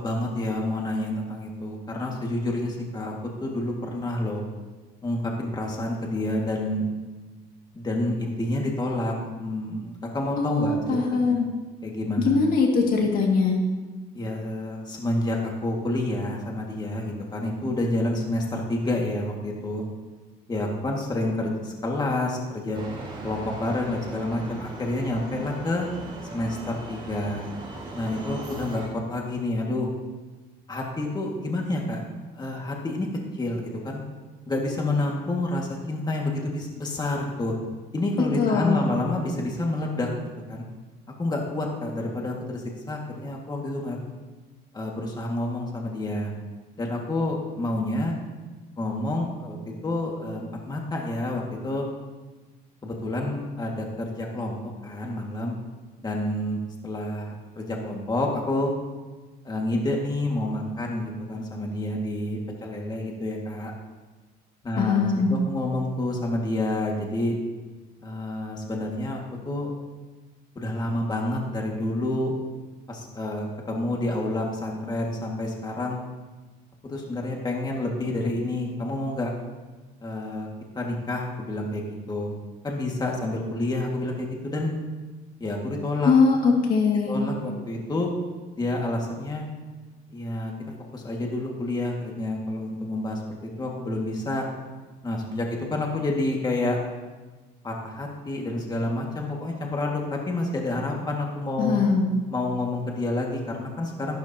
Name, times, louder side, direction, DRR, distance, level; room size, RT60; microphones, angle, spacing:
voice 1, 0.0-4.4 5.0-6.9 7.7-11.4 11.8-12.4 14.1-19.8 20.5-22.8 23.2-25.9 26.3-27.4 27.9-29.9 30.7-32.0 32.3-33.1 33.3-34.0 34.5-37.5 37.9-40.1 40.5-40.6 41.2-44.0 44.7-46.3 46.8-48.1 48.8-51.9 52.8-54.6 54.8-55.5 56.0-58.7 59.4-63.7 64.6-67.4 68.0-69.7 70.6-72.3 72.9-76.0 76.8-79.3 80.0-80.5 80.8-82.3 82.6-84.7 85.4-86.1 87.1-88.1 88.6-89.5 90.1-90.5 90.9-94.5 95.0-96.8 97.6-101.8 102.3-104.2, left 1 dB, 25° left, -1 dB, 2.0 m, -29 dB
voice 2, 10.4-11.5 12.2-13.6 38.4-38.9 64.8-65.4 86.0-87.2 101.6-102.1, left 4 dB, 55° left, 0 dB, 2.2 m, -21 dB
sound 1, 22.7-28.9, right 2 dB, 30° right, 4.1 m, -39 dB
14.0 x 12.0 x 2.9 m, 1.3 s
cardioid pair, 110°, 17 cm